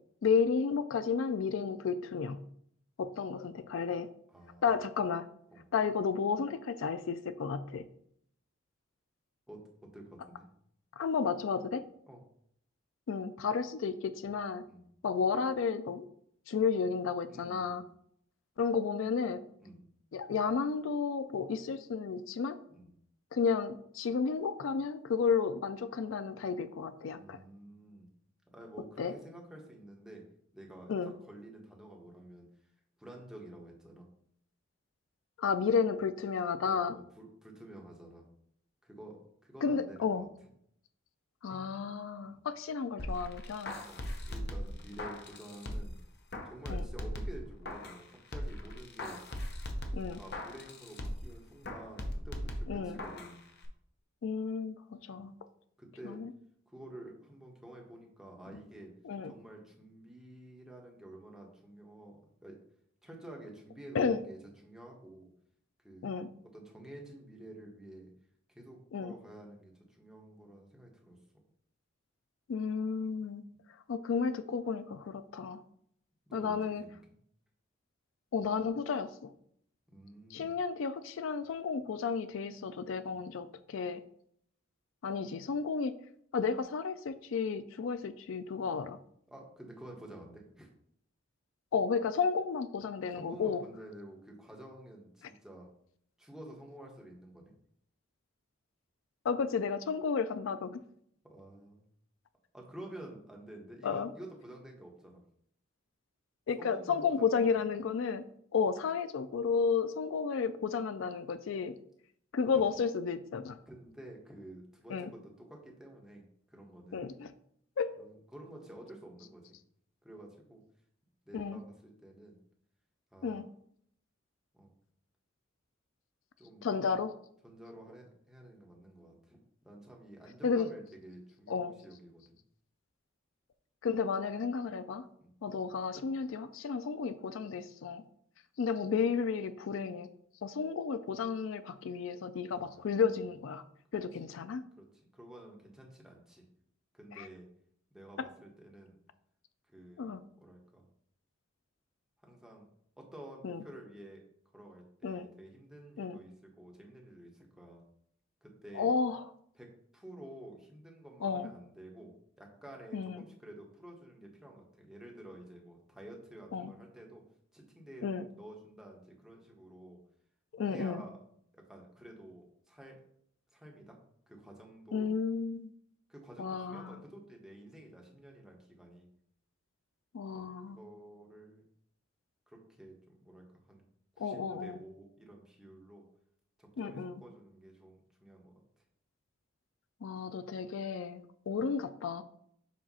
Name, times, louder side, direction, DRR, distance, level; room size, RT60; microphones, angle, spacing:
voice 1, 0.2-2.4 3.0-4.1 4.6-5.3 5.7-7.8 11.0-11.8 13.1-14.6 15.0-16.1 16.5-17.8 18.6-19.4 20.1-22.6 23.3-27.4 29.0-29.1 30.9-31.1 35.4-37.0 39.6-40.2 41.4-43.8 46.7-46.9 49.9-50.2 52.7-53.0 54.2-55.3 56.0-56.3 59.0-59.3 63.9-64.2 66.0-66.3 68.9-69.1 72.5-73.4 73.9-75.6 76.3-76.8 78.3-79.3 80.3-84.0 85.0-85.9 86.3-89.0 91.7-93.6 99.2-100.8 103.8-104.1 106.5-108.2 108.5-111.7 112.3-113.6 114.9-115.1 116.9-117.3 117.8-117.9 121.3-121.6 123.2-123.5 126.6-127.1 130.4-130.7 131.5-131.7 133.8-135.0 135.4-138.0 138.6-140.1 140.4-143.6 143.9-144.6 147.2-147.3 150.0-150.2 153.4-153.6 155.0-155.3 156.0-156.2 158.7-159.2 161.2-161.5 162.9-163.2 166.5-166.7 168.0-168.3 170.5-171.0 174.9-175.7 176.4-177.0 180.1-180.8 184.2-184.8 186.8-187.2 190.0-192.2, left 5 dB, 75° left, 12 dB, 0.4 m, -32 dB
voice 2, 4.3-4.8 5.5-5.6 9.5-10.5 12.1-12.2 14.7-14.9 17.3-17.9 19.6-19.8 22.7-22.9 27.1-28.1 28.5-30.2 30.5-32.5 33.0-34.1 36.6-38.2 38.8-40.3 42.3-42.4 43.9-44.0 44.3-46.0 46.4-49.2 50.1-53.4 55.1-55.3 55.8-56.2 56.7-58.9 59.2-62.6 63.0-64.4 64.6-65.3 65.8-66.2 66.4-68.1 68.5-71.2 76.3-77.0 79.9-80.5 83.1-83.2 89.3-90.7 93.1-95.7 96.2-97.5 101.2-101.8 102.5-105.2 106.6-107.6 108.6-108.7 112.5-112.6 113.7-117.0 118.0-119.6 120.0-120.6 121.3-122.4 123.1-123.4 124.5-124.7 126.4-126.7 127.4-132.4 135.2-135.3 142.5-143.0 143.9-144.3 144.9-146.4 146.9-147.5 147.9-149.0 149.7-150.8 152.2-152.6 153.0-154.2 154.5-157.8 158.4-158.9 159.5-159.7 159.9-162.1 162.4-167.2 167.5-170.0 170.7-171.1 171.5-172.9 173.5-174.0 174.3-175.2 176.1-179.1 180.3-181.6 182.5-183.8 184.1-186.0 186.6-188.6, right 1 dB, ahead, -1 dB, 1.2 m, -51 dB
sound 1, 43.0-46.0 46.3-48.0 48.3-51.3 51.6-53.3 53.6-53.7, left 1 dB, 55° left, 0.8 m, -39 dB
7.3 x 2.4 x 5.4 m, 0.68 s
head